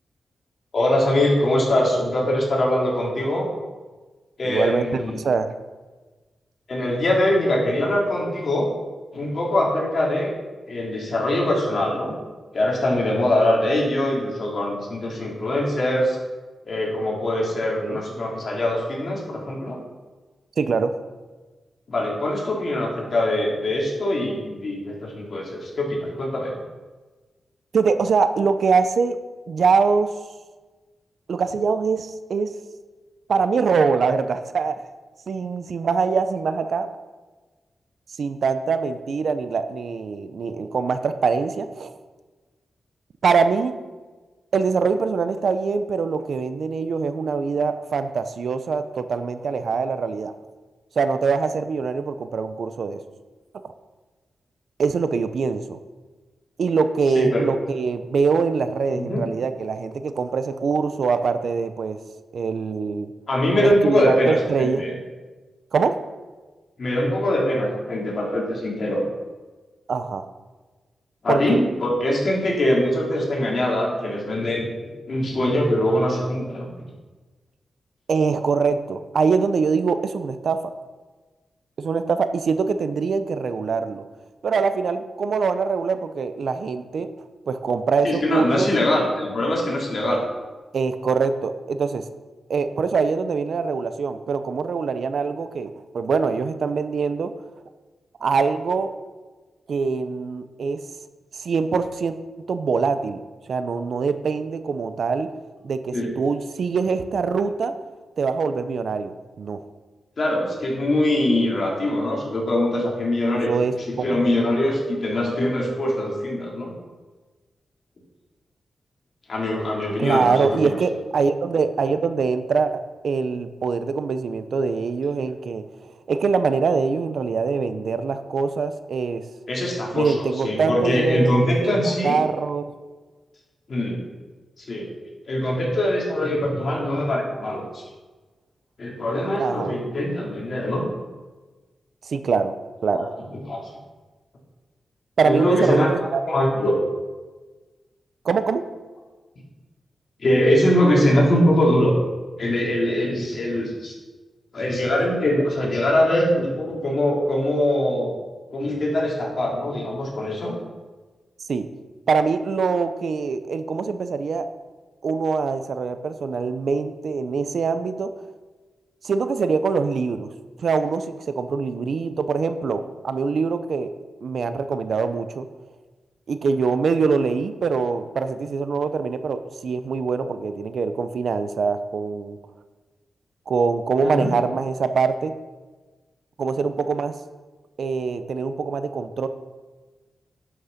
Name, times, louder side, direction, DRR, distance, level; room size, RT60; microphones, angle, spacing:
voice 1, 0.7-3.5 4.4-5.2 6.7-8.7 9.1-10.3 10.7-12.1 12.5-16.2 16.7-19.8 21.9-26.5 57.1-57.4 58.9-59.2 63.3-64.9 66.8-69.0 71.2-74.7 75.1-76.7 88.0-90.2 105.9-106.1 110.2-113.5 113.9-116.7 119.3-120.8 129.5-132.2 133.7-134.0 134.6-134.9 135.3-137.8 138.8-140.8 142.9-143.0 143.5-143.6 145.3-145.9 146.3-146.7 150.2-151.9 152.4-153.9 154.5-158.1 158.5-160.6 184.0-184.3, left 1 dB, 55° left, -3 dB, 3.6 m, -22 dB
voice 2, 4.4-4.9 5.2-5.6 17.8-18.0 20.6-20.9 27.7-29.2 29.5-30.1 31.3-32.5 33.3-34.8 35.3-36.9 38.2-41.9 43.2-43.8 44.5-50.3 51.0-53.0 54.8-55.6 56.6-62.0 62.3-63.1 63.6-64.8 65.7-66.0 69.9-70.2 71.3-71.6 78.1-80.7 81.8-84.0 84.4-87.1 87.5-88.7 90.7-92.0 92.5-97.3 98.2-98.9 99.7-100.8 101.3-102.2 102.5-103.2 103.5-105.3 105.6-107.7 108.2-109.6 113.5-113.7 120.0-125.7 126.1-129.2 129.9-132.6 139.4-139.8 142.0-142.5 142.8-143.1 145.2-146.2 148.2-148.6 161.5-161.7 162.1-164.5 165.0-168.1 169.0-170.3 170.6-173.9 174.2-175.5 176.3-182.4 183.5-185.3 186.4-187.1 187.8-189.3, right 5 dB, 70° right, 10 dB, 0.7 m, -23 dB
11.0 x 6.5 x 5.8 m, 1.3 s
cardioid pair, 75°, 0 cm